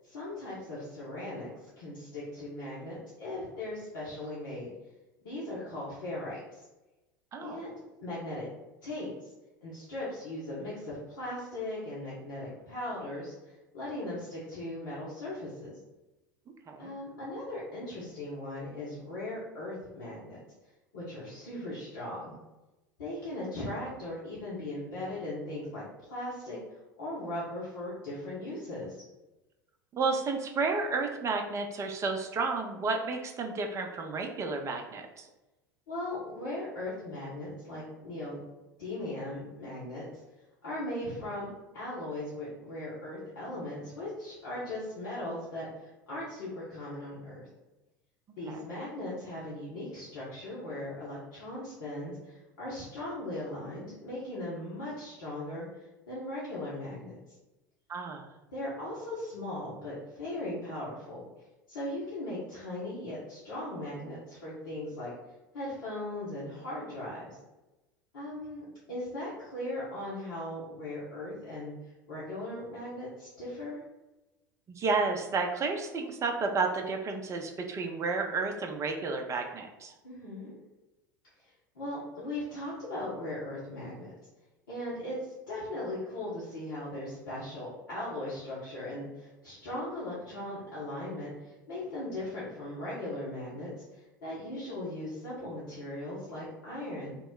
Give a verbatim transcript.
Some types of ceramics can stick to magnets if they're specially made. These are called ferrites. Oh, And magnetic tapes and strips use a mix of plastic and magnetic powders, letting them stick to metal surfaces. okay. Um, another interesting one is rare earth magnets, which are super strong. They can attract or even be embedded in things like plastic or rubber for different uses. Well, since rare earth magnets are so strong, what makes them different from regular magnets? Well, rare earth magnets like neodymium magnets are made from alloys with rare earth elements, which are just metals that aren't super common on Earth. These Okay. magnets have a unique structure where electron spins are strongly aligned, making them much stronger than regular magnets. Ah, They're also small but very powerful, so you can make tiny yet strong magnets for things like headphones and hard drives. Um, is that clear on how rare earth and regular magnets differ? yes, that clears things up about the differences between rare earth and regular magnets. hmm Well, we've talked about rare earth magnets, and it's definitely cool to see how their special alloy structure and strong electron alignment make them different from regular magnets that usually use simple materials like iron.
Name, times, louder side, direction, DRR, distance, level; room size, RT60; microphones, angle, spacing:
voice 1, 0.0-4.7 5.2-6.6 7.4-7.7 8.0-8.5 8.8-9.3 9.6-15.7 16.8-20.4 20.9-22.3 23.0-26.6 27.0-29.0 35.9-38.4 38.8-40.2 40.6-47.5 48.4-57.2 58.5-61.3 61.7-65.1 65.5-67.4 68.1-73.8 80.0-80.5 81.4-84.1 84.7-97.2, left 1 dB, 70° left, -9 dB, 1.0 m, -38 dB
voice 2, 29.9-35.2 48.5-48.6 57.9-58.2 74.7-79.9, right 4 dB, 30° right, 3 dB, 0.5 m, -31 dB
3.0 x 2.0 x 3.8 m, 1.0 s
figure-of-eight pair, 80°, 11 cm